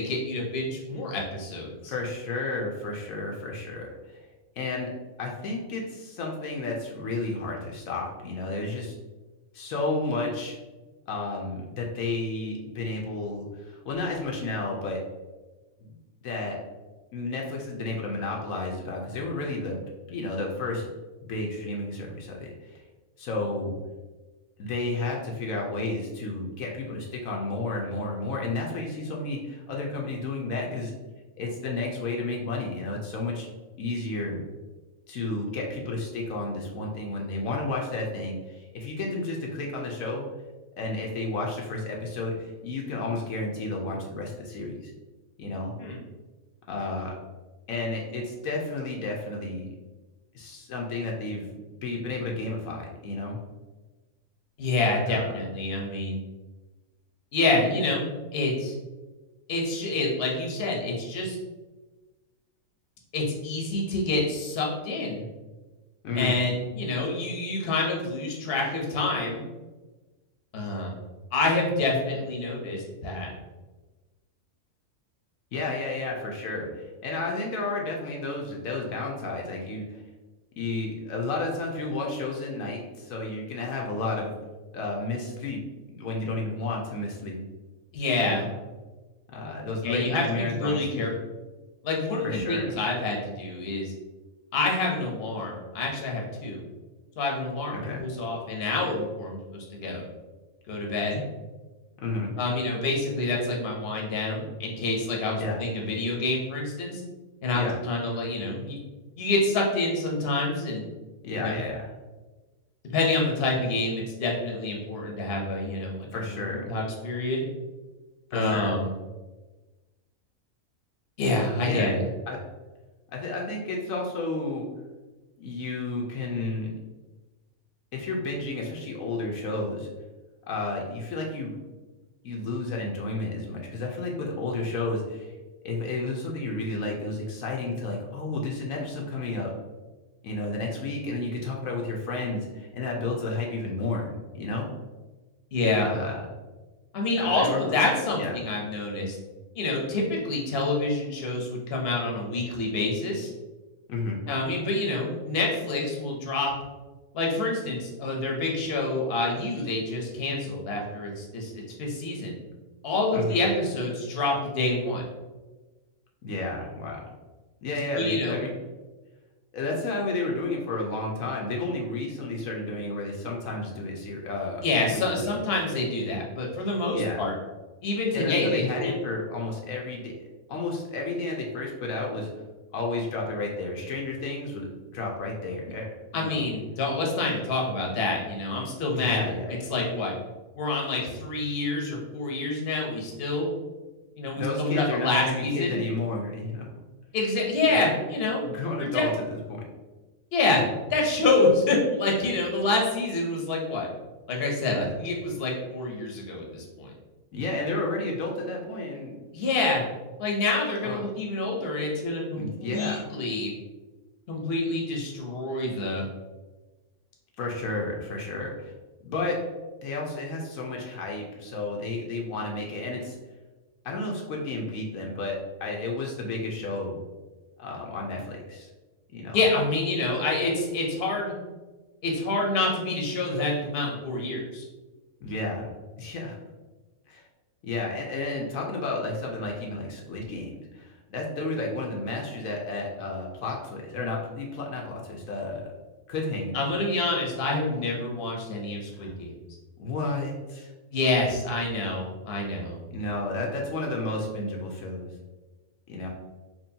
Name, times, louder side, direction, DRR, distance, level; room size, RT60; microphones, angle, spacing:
voice 1, 0.0-1.9 45.8-46.0 54.6-56.2 57.3-58.0 58.3-58.7 59.5-61.4 63.1-65.2 66.1-69.4 70.5-70.9 71.3-73.3 87.9-88.4 89.8-91.1 91.8-93.9 94.5-96.6 97.2-100.0 100.7-101.2 102.4-107.0 107.4-108.8 109.2-110.8 111.3-111.6 112.9-116.1 116.7-117.5 118.3-118.9 121.2-122.0 145.5-145.9 146.9-149.2 149.5-153.3 154.3-156.5 157.1-162.3 162.8-165.0 167.9-168.4 174.6-177.3 177.8-178.9 186.1-189.2 189.5-190.1 190.6-193.5 194.2-195.8 197.1-198.4 198.8-199.1 200.3-200.6 200.9-203.9 204.3-206.9 209.3-209.8 210.2-213.5 214.3-216.1 229.3-231.3 232.0-234.6 246.5-249.3 250.9-252.8, left 2 dB, 50° left, -1 dB, 1.0 m, -27 dB
voice 2, 1.8-4.2 4.6-4.9 5.2-8.9 9.5-10.6 11.1-15.0 15.8-15.9 16.2-16.6 17.1-19.8 20.1-20.9 21.3-22.8 23.2-23.8 24.6-30.9 31.4-33.5 33.8-34.4 35.1-40.3 40.8-44.9 45.4-45.7 46.7-47.1 47.7-49.7 50.3-53.4 55.1-55.3 66.0-66.4 75.5-80.0 80.6-84.3 84.7-85.6 85.9-87.4 88.2-88.6 89.3-91.1 92.2-92.7 97.7-98.0 102.0-102.4 105.4-105.6 107.5-107.8 111.2-111.9 116.1-116.8 118.3-118.7 121.6-122.0 122.3-122.4 123.1-124.7 125.4-126.7 127.9-129.9 130.5-131.6 132.2-135.3 135.6-139.5 140.2-144.7 145.8-146.2 147.2-147.7 148.2-148.4 153.9-154.2 163.1-163.4 166.2-167.0 167.6-168.5 169.5-175.3 176.9-177.2 178.1-180.2 180.5-182.3 182.7-186.4 188.9-189.5 194.4-196.8 197.6-197.9 198.4-199.7 207.3-209.2 210.8-211.0 212.3-213.1 217.4-218.7 219.0-219.4 219.8-223.2 223.8-227.0 227.6-228.7 229.1-229.4 235.2-235.7 236.0-236.4 237.1-237.2 237.6-245.7 246.1-246.5 247.3-247.4 249.0-249.1 249.8-250.7 252.9-255.1 255.9-256.1, left 2 dB, 80° left, -1 dB, 1.1 m, -32 dB
4.4 x 3.0 x 2.7 m, 1.2 s
omnidirectional pair, 1.4 m